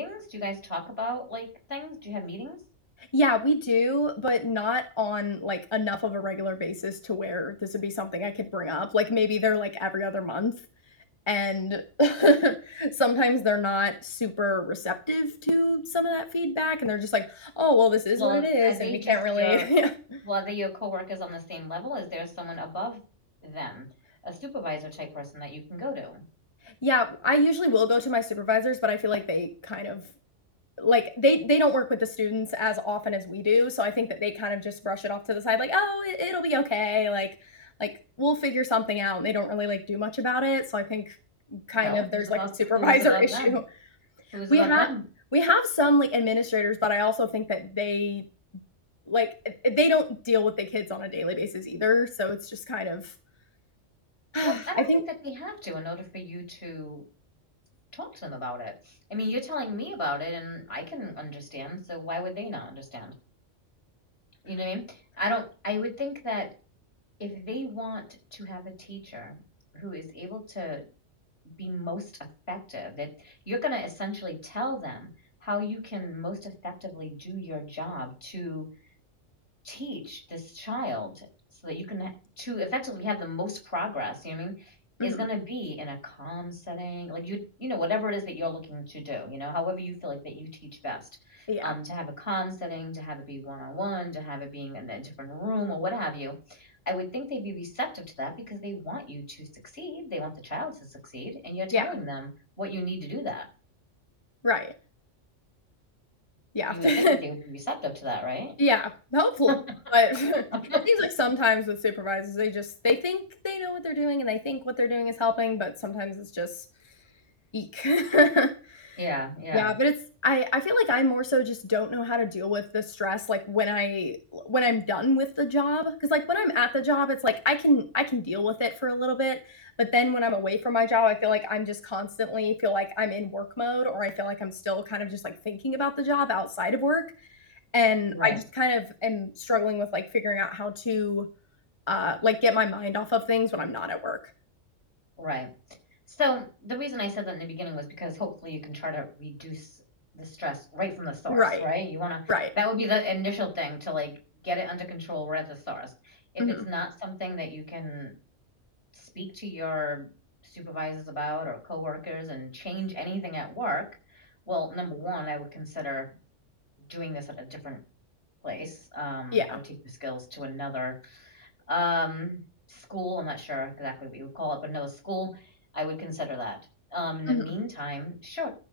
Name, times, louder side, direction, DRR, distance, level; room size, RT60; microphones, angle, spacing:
voice 1, 0.0-2.6 18.2-19.7 20.2-23.0 23.4-23.9 24.2-26.2 41.7-43.5 44.3-45.0 54.4-57.0 57.9-63.1 64.4-66.5 67.2-69.4 69.7-70.8 71.6-72.0 72.5-75.1 75.4-78.7 79.6-81.3 81.6-82.1 82.4-84.7 85.0-90.5 90.8-99.5 99.7-102.3 102.6-103.5 106.7-108.5 109.5-109.6 110.4-110.8 119.0-119.7 138.1-138.4 145.2-145.5 146.2-149.7 150.1-154.2 154.4-158.1 158.9-160.1 160.4-163.8 164.1-166.1 166.9-167.8 168.4-169.6 170.0-172.4 172.7-175.4 175.7-176.6 176.9-178.5, left 1 dB, 55° left, 1 dB, 5.1 m, -33 dB
voice 2, 3.1-10.6 11.3-20.2 26.8-30.0 30.8-37.9 38.2-41.2 41.5-42.4 42.7-43.6 44.3-44.9 45.3-48.2 49.1-53.1 54.3-55.0 85.0-85.2 91.5-91.7 101.7-101.9 104.4-104.7 106.5-107.2 108.6-109.5 109.9-110.4 110.9-116.6 117.5-119.0 119.5-119.9 120.2-137.0 137.7-141.3 141.9-144.2 151.3-151.6 152.3-152.5 156.4-156.6 169.3-169.6 177.3-177.4, left 2 dB, 25° left, 6 dB, 1.0 m, -25 dB
14.0 x 6.8 x 6.6 m, 0.35 s
omnidirectional pair, 1.3 m